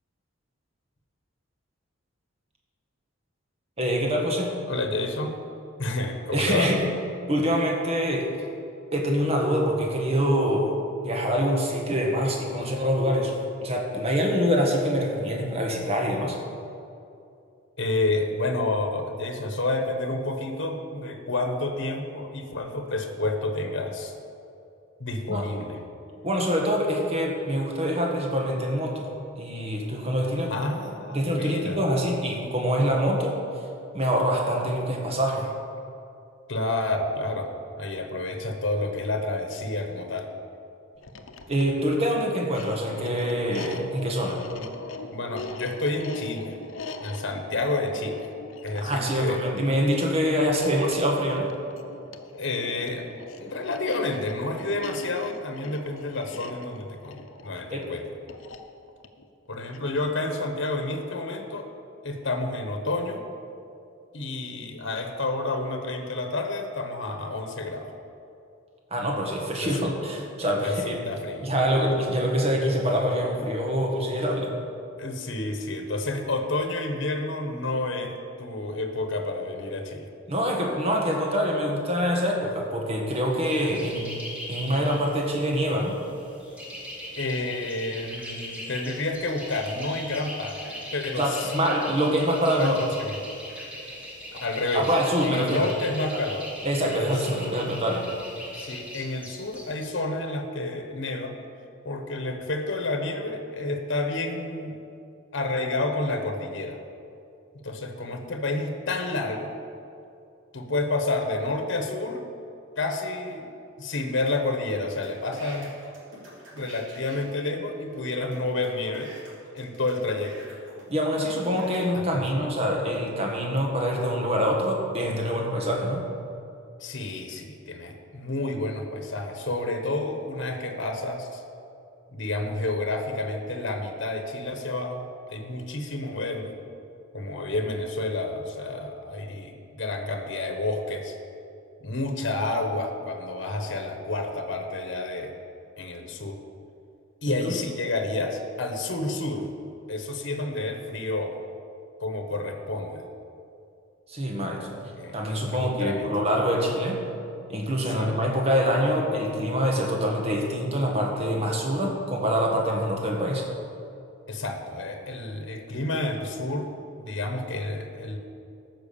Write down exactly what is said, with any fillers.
Eh, ¿qué tal, José? Hola Jason, ¿cómo te va? Últimamente he tenido una duda porque he querido viajar a algún sitio y demás y conocer nuevos lugares. O sea, ¿hay algún lugar así que me recomiendes para visitar y demás? Eh, bueno, Jason, eso va a depender un poquito de cuánto tiempo y cuánto presupuesto tengas No. disponible. Bueno, sobre todo es que me gusta viajar principalmente en moto y estoy buscando destinos, Ah, destinos turísticos mira, así y como es la moto, me ahorro bastante en lo que es pasaje. claro, claro. Ahí aprovechas todo lo que es la travesía como tal. Eh, ¿tú ahorita dónde te encuentras? ¿En qué, en qué zona? Bueno, yo estoy en Chile, en Santiago de Chile. Es Ah, decir cierto. que Me, me han dicho que hace demasiado frío, ¿no? eh, relativamente no es demasiado, también depende de la zona en donde te, con- donde te Eh, encuentres. Por ejemplo, yo acá en Santiago en este momento estamos en otoño. Y a esta hora, una treinta de la tarde, estamos a once grados. Ah, no, pero sí, frío. O sea, Pues sí, está frío. ya lo que, ya lo que sea de quince para abajo ya es un frío considerable. Sí, sí, entonces otoño e invierno no es tu época para venir a Chile. No, es que, no, aquí al contrario, me gusta esa época, porque creo que en, en una gran parte de Chile nieva, ¿no? Eh, tendrías que buscar, no en gran parte, O pero sea, sí más, lo que es más para el puedes norte. conseguir. Al Ah, para el revés, sur, me en el refiero. norte es más calor. Exacto, es al sur, es al contrario. Sí, en el sur hay zonas en las que neva, porque el efecto de la nieve está bien arraigado con la cordillera. Entonces, como este país es tan largo, tú puedes pasar de norte a sur casi sin ver la cordillera. O sea, le pasas relativamente lejos y pudieras no ver nieve en todo el trayecto. Y aún así supongo que el camino, o sea, el camino para ir de un lugar a otro, debe tener buenos paisajes, ¿no? Sí, sí, tienes muy buenos paisajes. Sobre todo una vez que pasas, digamos, geográficamente la mitad de Chile hacia abajo, hay muchísimo verde, como había en Venezuela. O sea, hay gran cantidad de bosques, mucha agua cuando vas hacia la cuarta parte allá de, en el sur. Y ahí sí llegarías al sur-sur. Eso sí es donde es frío como corresponde. Sí, Max. Eh, También supongo que por lo increíble. largo de Chile, incluso en la Sí. misma época del año, el clima debe ser totalmente distinto en la parte más sur comparada a la parte más norte del país. Exacto. eh, El, el clima del sur, digamos que el,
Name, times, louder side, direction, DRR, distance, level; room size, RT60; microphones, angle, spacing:
voice 1, 3.8-4.5 6.3-6.8 7.3-8.2 8.9-10.7 11.0-13.3 13.6-16.4 25.3-25.4 26.2-29.1 29.4-30.5 31.1-33.4 33.9-35.5 41.5-44.4 48.8-51.5 57.7-57.9 68.9-71.0 71.4-74.5 80.3-84.1 84.5-86.0 91.2-92.8 94.7-95.7 96.1-96.2 96.6-98.1 120.9-126.1 147.2-147.5 154.1-154.8 155.1-157.0 157.5-163.4, equal, 30° right, 0 dB, 1.6 m, -25 dB
voice 2, 4.7-5.4 5.8-6.7 17.8-24.2 25.0-25.8 30.5-31.8 36.5-37.5 37.8-40.3 44.5-44.7 45.1-46.6 47.0-48.3 48.6-49.4 52.3-53.1 53.4-58.0 59.5-61.7 62.0-63.2 64.1-67.9 69.6-69.8 70.4-71.5 75.0-80.1 87.2-91.7 92.6-93.2 94.4-94.9 95.2-96.5 96.8-97.6 98.5-101.4 101.8-104.8 105.3-106.8 107.6-109.5 110.5-112.3 112.8-113.5 113.8-115.7 116.5-119.1 119.5-120.3 122.1-122.5 126.8-131.4 132.1-136.5 137.1-141.2 141.8-145.3 145.8-146.4 147.2-149.5 149.9-151.4 152.0-153.0 155.0-155.2 155.5-156.2 157.9-158.1 164.3-166.7 167.0-168.2, left 2 dB, 65° left, 5 dB, 1.2 m, -30 dB
sound 1, 41.0-60.2, left 3 dB, 80° left, 0.8 m, -41 dB
sound 2, 83.3-100.0, equal, 5° right, 2.1 m, -40 dB
sound 3, 114.9-117.5 118.0-118.1 118.3-121.8, right 1 dB, 65° right, 3.1 m, -46 dB
14.0 x 6.1 x 6.9 m, 2.6 s
head